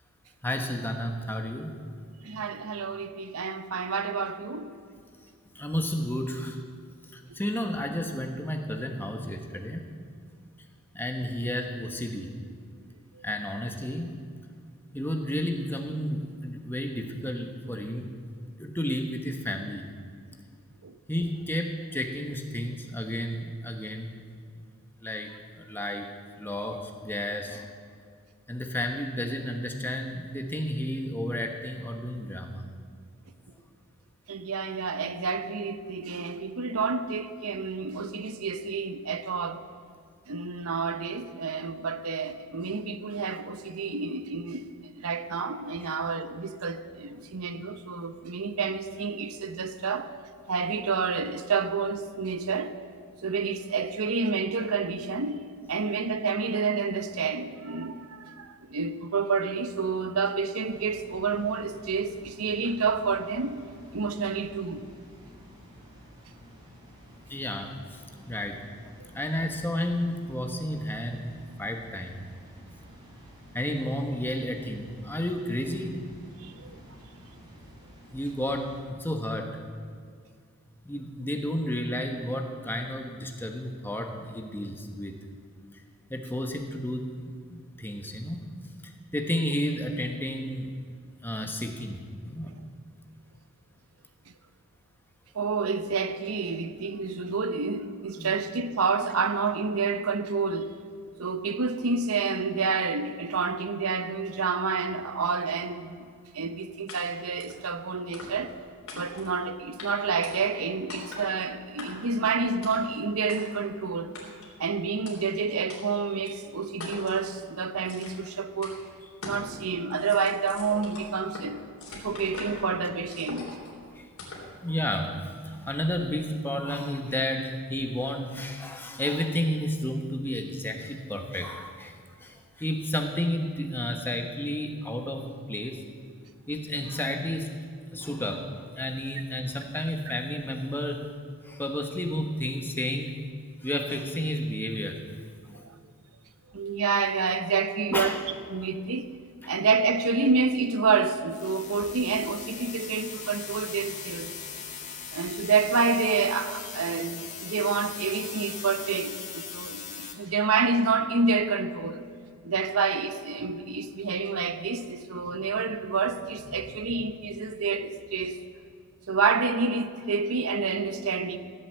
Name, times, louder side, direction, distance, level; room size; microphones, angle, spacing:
voice 1, 0.4-1.8 5.5-6.6 7.1-9.9 10.9-12.3 13.2-14.1 14.9-18.1 18.6-19.8 21.1-24.2 25.0-27.7 28.5-32.7 45.8-45.9 65.2-65.3 67.3-68.6 69.1-72.2 73.5-76.0 78.1-79.6 80.8-85.1 86.1-87.1 87.5-88.5 88.8-90.7 91.2-92.5 98.2-98.3 121.9-122.0 123.9-124.1 124.6-125.1 125.4-135.8 136.5-137.5 137.9-141.1 141.4-143.2 143.6-145.0 145.5-145.6 147.9-148.2 149.4-149.5 165.2-165.4 166.5-166.7, left 1 dB, 10° left, 1.2 m, -32 dB
voice 2, 2.2-4.7 13.1-13.2 20.8-21.0 34.3-39.6 40.3-50.1 50.5-52.8 53.2-63.6 63.9-64.9 69.0-69.1 76.4-76.7 95.3-100.7 101.2-106.1 106.3-108.6 108.9-114.2 114.6-118.8 119.2-121.6 121.9-123.6 145.6-145.7 146.5-148.1 148.5-149.1 149.5-154.4 155.1-162.1 162.4-168.4 169.1-171.4, right 4 dB, 85° right, 0.8 m, -28 dB
Water, 60.6-78.8, equal, 20° right, 3.6 m, -51 dB
sound 1, 106.9-107.0 107.4-107.6 108.1-108.6 108.9-109.4 109.8-109.9 110.2-110.6 110.9-111.3 111.8-112.2 112.6-112.9 113.3-113.4 114.1-114.5 115.1-115.2 115.7-115.8 116.2-116.3 116.8-117.2 117.9-118.3 118.6-118.7 119.2-119.5 119.8-121.5 121.8-122.7 123.1-123.7 124.2-124.5, left 2 dB, 85° left, 3.5 m, -41 dB
sound 2, 151.3-160.1, left 7 dB, 35° left, 1.3 m, -40 dB
15.5 x 8.0 x 7.8 m
head